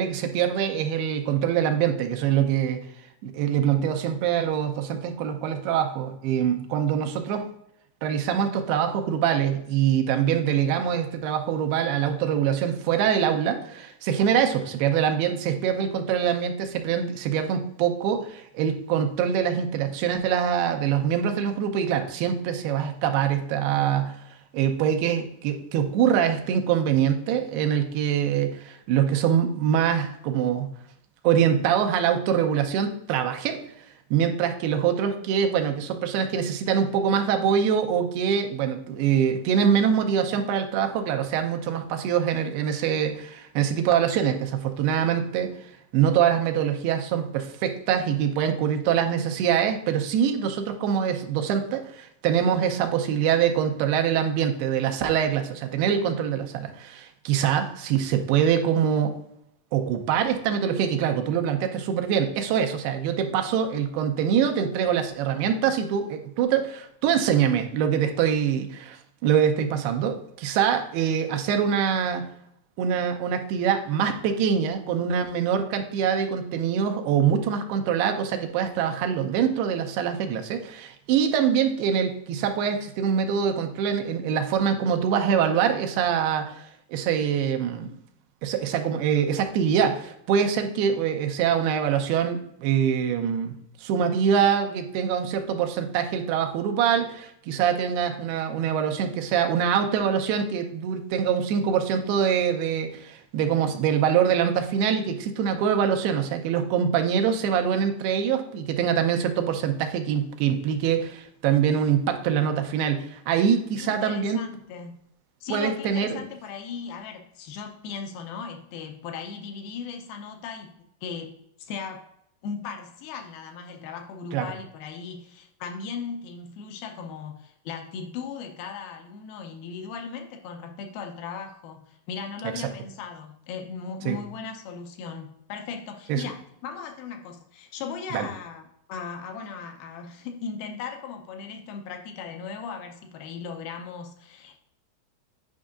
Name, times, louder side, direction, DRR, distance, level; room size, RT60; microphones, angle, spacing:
voice 1, 0.0-2.9 3.2-7.5 8.0-24.2 24.5-30.7 31.2-33.6 34.1-59.1 59.7-72.3 72.8-88.0 88.4-114.4 115.5-116.2 124.3-124.5 132.4-132.7 134.1-134.2 136.1-136.2 138.1-138.3, right 8 dB, 90° right, 5 dB, 2.7 m, -24 dB
voice 2, 113.8-115.0 115.4-122.0 122.4-144.6, left 6 dB, 80° left, 5 dB, 2.3 m, -37 dB
9.4 x 5.3 x 2.5 m, 0.74 s
omnidirectional pair, 4.6 m